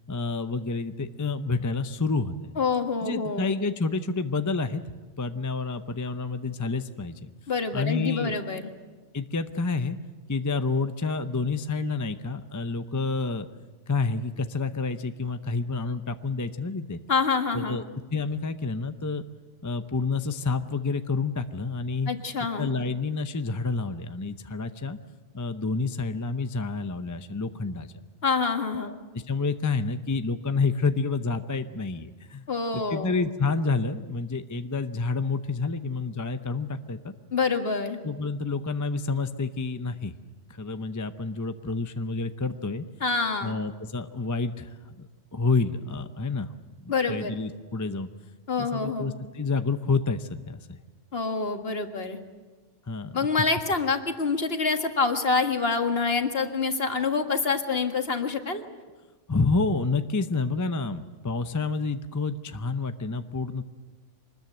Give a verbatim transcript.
अ, वगैरे तिथे अ, भेटायला सुरू होते. हो, हो, म्हणजे हो. काही-काही छोटे-छोटे बदल आहेत पर्यावरण पर्यावरणामध्ये झालेच पाहिजे. बरोबर, अगदी आणि बरोबर. इतक्यात काय आहे, की त्या रोडच्या दोन्ही साइडला नाही का अ, लोकं काय आहे, की कचरा करायचे किंवा काही पण आणून टाकून द्यायचे ना तिथे. हां, हां, हां, तर हां. तिथे आम्ही काय केलं ना, तर अ, पूर्ण असं साफ वगैरे करून टाकलं आणि अच्छा. एका लाईनीनं अशी झाडं लावली आणि झाडाच्या अ, दोन्ही साइडला आम्ही जाळ्या लावल्या अशा लोखंडाच्या. हां, हां, हां, हां. त्याच्यामुळे काय आहे ना, की लोकांना इकडं-तिकडं जाता येत नाहीये. तर ते हो. तरी छान झालं. म्हणजे एकदा झाडं मोठी झाली, की मग जाळ्या काढून टाकता येतात. बरोबर. तोपर्यंत लोकांना बी समजते, की नाही खरं म्हणजे आपण जेवढं प्रदूषण वगैरे करतोय, अ, हां. त्याचा वाईट होईल अ, आहे ना, बरोबर. काहीतरी पुढे जाऊन. हो, हो, त्यासाठी हो. थोडंसं ते जागरूक होत आहे सध्या असं आहे. हो, बरोबर. मग हां. मला एक सांगा, की तुमच्या तिकडे असं पावसाळा, हिवाळा, उन्हाळा यांचा तुम्ही असा अनुभव कसा असतो नेमकं सांगू शकाल? हो, नक्कीच ना. बघा ना, पावसाळ्यामध्ये इतकं छान वाटते ना, पूर्ण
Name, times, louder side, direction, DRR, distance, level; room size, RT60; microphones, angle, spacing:
voice 1, 0.1-2.5 3.0-4.8 5.2-7.3 7.7-8.4 9.1-10.0 10.3-13.5 13.9-17.0 17.5-17.8 18.1-19.2 19.6-22.1 22.6-25.0 25.3-27.9 28.7-28.9 29.3-32.4 32.7-37.0 38.0-40.1 40.5-42.8 43.4-46.5 47.1-48.1 48.6-50.8 52.9-53.2 59.3-63.6, left 4 dB, 20° left, 9 dB, 0.6 m, -29 dB
voice 2, 2.6-3.6 7.5-8.7 17.1-17.8 22.1-22.7 28.2-28.9 32.5-33.1 37.3-38.0 43.0-43.6 46.9-47.4 48.5-49.1 51.1-52.2 53.1-58.6, left 4 dB, 55° left, 5 dB, 1.9 m, -26 dB
24.5 x 20.5 x 7.9 m, 1.3 s
omnidirectional pair, 1.2 m